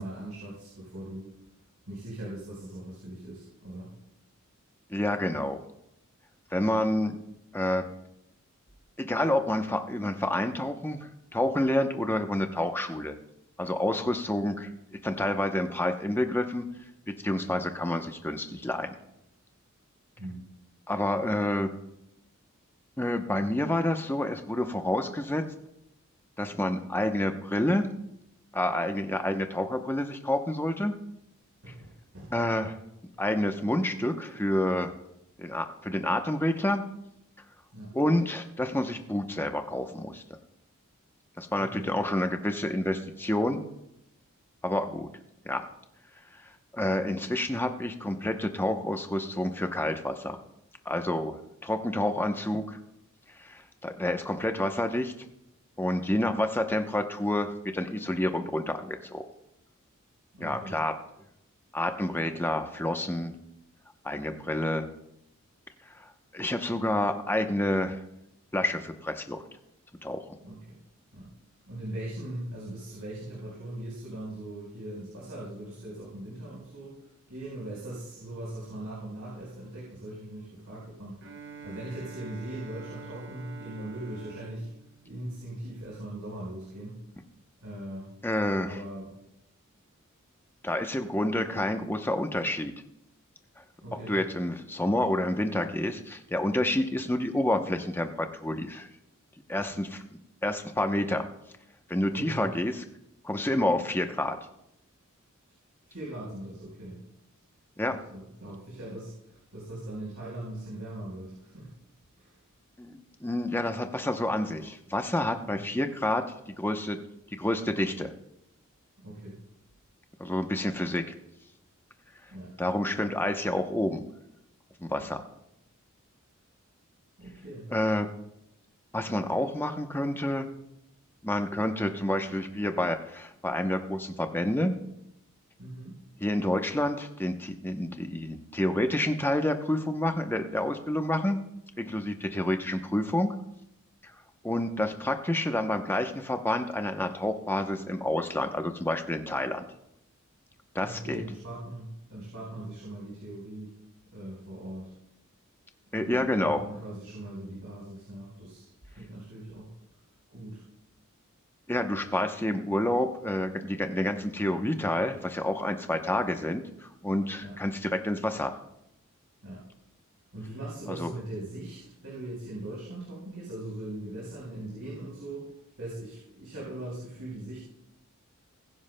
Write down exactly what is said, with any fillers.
mal anschaust, bevor du nicht sicher bist, dass es auch was für dich ist, oder? Ja, genau. Wenn man, äh, egal ob man über einen Verein tauchen, tauchen lernt oder über eine Tauchschule, also Ausrüstung ist dann teilweise im Preis inbegriffen, beziehungsweise kann man sich günstig leihen. Mhm. Aber äh, äh, bei mir war das so, es wurde vorausgesetzt, dass man eigene Brille, äh, eigene, eigene Taucherbrille sich kaufen sollte, äh, eigenes Mundstück für den, für den Atemregler und dass man sich Boots selber kaufen musste. Das war natürlich auch schon eine gewisse Investition, aber gut, ja. Äh, inzwischen habe ich komplette Tauchausrüstung für Kaltwasser, also Trockentauchanzug, der ist komplett wasserdicht und je nach Wassertemperatur wird dann Isolierung drunter angezogen. Ja klar, Atemregler, Flossen, eigene Brille. Ich habe sogar eigene Flasche für Pressluft zum Tauchen. Okay. Und in welchen, also bis zu welchen Temperaturen gehst du dann so hier ins Wasser? Also würdest du jetzt auch im Winter noch so gehen? Oder ist das sowas, was man nach und nach erst entdeckt? Das habe ich mich nämlich gefragt, ob man, also wenn ich jetzt hier im See in Deutschland tauchen gehen würde, würde ich wahrscheinlich instinktiv erstmal im Sommer losgehen. Äh, äh, aber da ist im Grunde kein großer Unterschied. Ob okay. du jetzt im Sommer oder im Winter gehst, der Unterschied ist nur die Oberflächentemperatur, die, die ersten, ersten paar Meter. Wenn du tiefer gehst, kommst du immer auf vier Grad. vier Grad sind das, okay. Ja. Da hoffe ich ja, dass, dass das dann in Thailand ein bisschen wärmer wird. Ja, das hat Wasser so an sich. Wasser hat bei vier Grad die größte, die größte Dichte. Okay. Also ein bisschen Physik. Ja. Darum schwimmt Eis ja auch oben auf dem Wasser. Okay. Äh, was man auch machen könnte, man könnte zum Beispiel hier bei, bei einem der großen Verbände mhm. hier in Deutschland den, den, den theoretischen Teil der Prüfung machen, der, der Ausbildung machen, inklusive der theoretischen Prüfung und das Praktische dann beim gleichen Verband an einer Tauchbasis im Ausland, also zum Beispiel in Thailand. Das geht. Dann spart man, dann spart man sich schon mal die Theorie äh, vor Ort. Äh, ja, genau. Quasi schon mal so die Basis, ja. Das geht natürlich auch gut. Ja, du sparst dir im Urlaub äh, die, den ganzen Theorieteil, was ja auch ein, zwei Tage sind, und ja. kannst direkt ins Wasser. Ja. Und wie machst du also, das mit der Sicht, wenn du jetzt hier in Deutschland tauchen gehst, also so in Gewässern, in Seen und so? Ich weiß, ich, ich habe immer das Gefühl, die Sicht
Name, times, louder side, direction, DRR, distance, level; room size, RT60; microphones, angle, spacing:
voice 1, 0.0-1.4 1.9-3.9 20.2-20.4 31.6-32.3 33.1-33.2 37.7-38.0 41.6-41.9 60.3-60.8 70.4-70.8 71.1-71.3 71.7-84.7 85.0-87.0 87.6-88.1 88.6-89.1 93.8-94.1 102.1-102.5 105.9-107.0 107.9-111.7 112.2-112.4 115.4-115.7 119.0-119.4 122.3-122.5 124.9-125.1 127.2-127.7 135.6-136.0 150.8-153.7 154.1-154.9 155.9-158.7 158.9-159.7 160.3-160.6 167.4-167.6 169.4-169.6 170.3-177.6, right 1 dB, 85° right, -6 dB, 4.5 m, -40 dB
voice 2, 4.9-5.6 6.5-7.2 7.5-7.8 9.0-13.1 13.6-14.7 15.0-16.7 17.1-18.9 20.9-21.7 23.0-25.4 26.4-27.9 28.5-30.9 32.3-32.8 33.2-34.9 35.4-36.8 37.9-40.2 41.4-43.6 44.6-45.1 45.4-45.6 46.4-50.4 50.9-52.8 53.4-55.1 55.8-59.2 60.4-60.9 61.7-63.3 64.0-64.9 66.0-68.0 68.5-69.4 70.0-70.4 88.2-88.8 90.6-92.7 94.1-98.9 99.5-101.3 101.9-102.8 103.2-104.4 107.8-108.0 112.8-117.0 117.4-118.1 120.2-121.0 122.6-124.0 124.8-125.2 127.7-128.1 128.9-130.5 131.2-134.7 136.2-141.4 141.8-143.3 144.4-149.7 150.7-151.2 155.9-156.6 161.7-168.6 170.9-171.1, left 1 dB, 10° left, 6 dB, 0.8 m, -29 dB
Bowed string instrument, 81.2-86.0, right 4 dB, 55° right, 1.0 m, -47 dB
21.5 x 10.0 x 2.2 m, 0.82 s
head